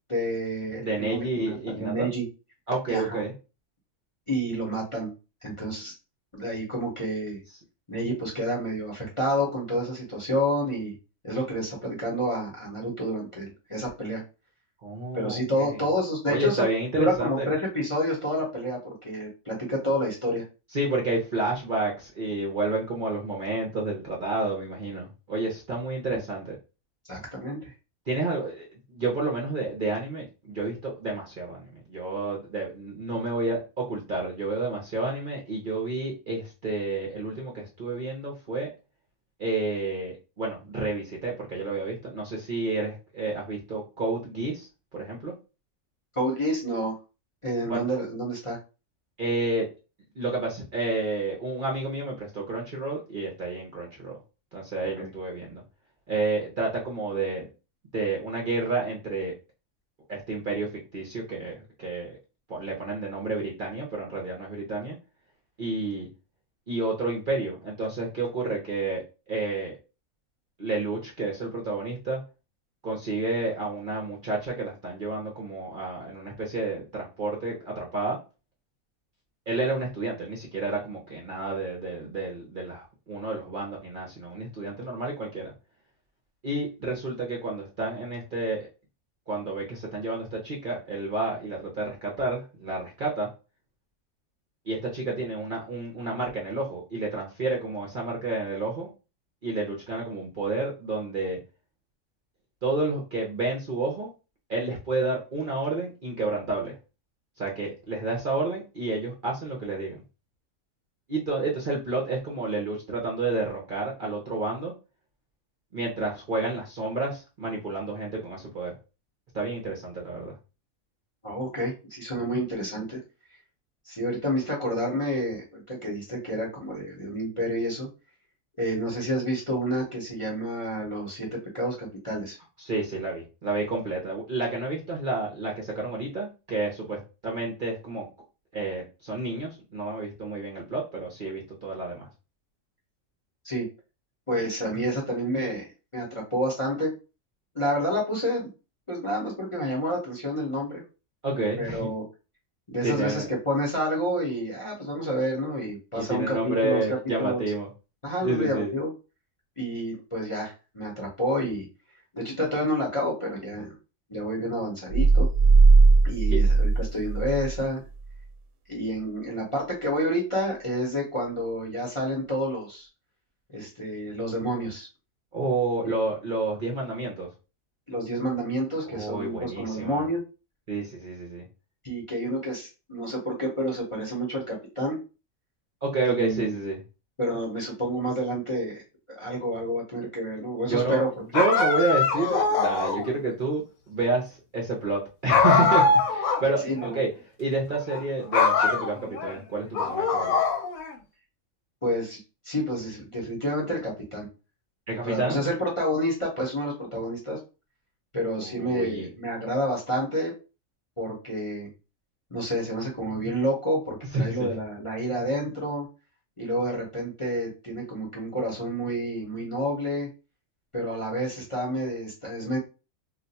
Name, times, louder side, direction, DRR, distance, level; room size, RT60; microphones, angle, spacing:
voice 1, 0.1-2.3 2.9-3.2 4.3-5.1 5.4-5.9 6.3-7.4 7.9-10.9 11.2-14.2 15.1-16.7 17.0-20.4 27.1-27.7 46.1-46.9 47.4-48.6 55.0-55.1 121.2-123.0 123.9-127.9 128.6-131.3 131.5-132.4 143.4-143.6 144.3-145.7 145.9-146.9 147.5-148.5 148.9-150.8 151.6-152.0 152.7-157.4 158.0-158.9 159.6-161.7 162.1-163.7 164.1-165.3 166.0-167.8 168.7-172.9 173.5-174.9 175.8-175.9 177.9-180.2 181.8-185.0 186.1-186.5 187.2-188.8 189.1-191.1 196.6-197.0 201.8-204.3 205.0-207.4 208.1-210.3 211.0-211.7 212.3-215.9 216.4-220.1 220.7-222.6, equal, 25° left, -4 dB, 0.8 m, -29 dB
voice 2, 0.8-2.1 2.7-3.3 14.8-15.9 16.2-17.5 20.7-26.6 28.1-38.7 39.4-44.7 44.9-45.3 47.7-47.8 49.2-49.7 50.2-54.2 54.5-55.6 56.1-57.5 57.9-59.3 60.1-60.7 60.9-62.2 62.5-65.0 65.6-66.1 66.7-69.7 70.6-72.2 72.8-78.2 79.5-85.5 86.4-88.7 89.3-93.3 94.7-98.9 99.4-101.4 102.6-104.1 104.5-106.7 107.4-110.0 111.1-114.7 115.7-118.7 119.3-120.3 132.6-138.1 138.5-142.1 151.2-151.9 152.8-153.3 155.9-157.7 158.2-158.7 166.3-166.4 175.3-177.3 178.8-180.1 180.7-181.5 185.8-186.8 190.7-191.0 191.3-197.1 197.4-200.3 204.9-205.4 208.4-209.1 214.1-214.5, right 3 dB, 45° right, -2 dB, 0.7 m, -30 dB
sound 1, 164.9-167.6, right 4 dB, 80° right, 1.0 m, -18 dB
sound 2, 191.3-193.1 195.3-196.5 196.8-196.9 197.7-198.0 198.3-199.3 199.7-200.9, left 4 dB, 85° left, 1.0 m, -22 dB
2.5 x 2.2 x 4.0 m, 0.31 s
omnidirectional pair, 1.4 m